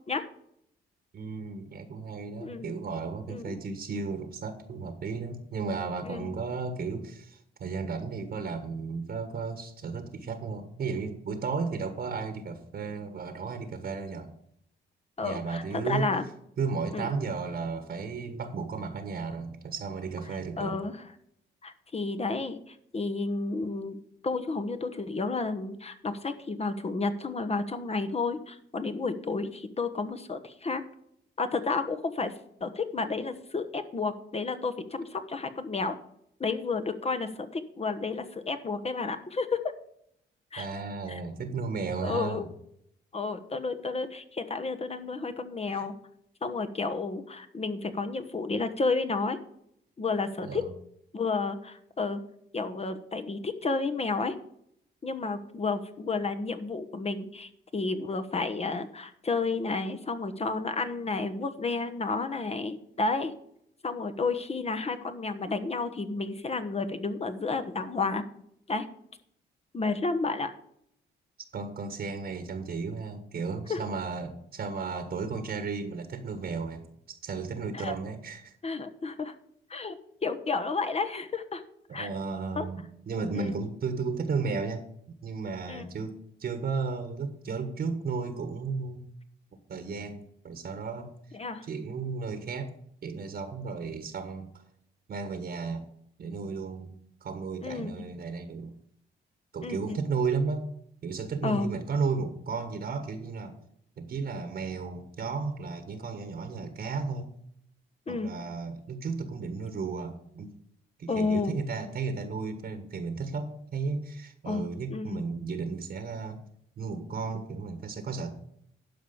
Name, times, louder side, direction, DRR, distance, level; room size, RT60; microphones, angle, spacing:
voice 1, 1.1-14.3 15.2-16.1 16.6-20.8 40.6-42.5 45.7-45.9 50.4-50.7 71.5-76.8 77.1-78.5 81.9-84.8 85.2-89.1 89.7-91.1 91.6-92.7 93.0-94.5 95.1-95.8 96.2-98.7 99.5-100.6 101.0-103.6 104.0-107.3 108.1-110.5 111.0-116.4 116.8-118.3, right 4 dB, 55° right, 8 dB, 1.5 m, -34 dB
voice 2, 2.4-2.7 3.3-3.6 6.0-6.3 15.2-16.2 16.9-17.1 20.3-21.0 21.6-24.0 24.2-30.8 31.4-32.3 32.6-36.0 36.4-39.7 40.5-40.6 41.1-41.2 42.0-42.4 43.1-45.9 46.4-49.4 50.0-50.7 51.1-52.2 52.5-54.3 55.0-63.3 63.8-68.2 68.7-68.9 69.7-70.5 73.7-73.8 77.7-77.9 78.6-79.3 79.7-80.0 80.2-81.6 81.9-82.1 82.5-82.7 83.3-83.6 85.7-85.8 91.3-91.7 97.6-97.9 99.6-100.0 101.4-101.7 108.1-108.3 111.1-111.5 114.5-115.2, left 3 dB, 30° left, 9 dB, 1.1 m, -31 dB
12.0 x 4.9 x 7.0 m, 0.71 s
cardioid pair, 90°, 20 cm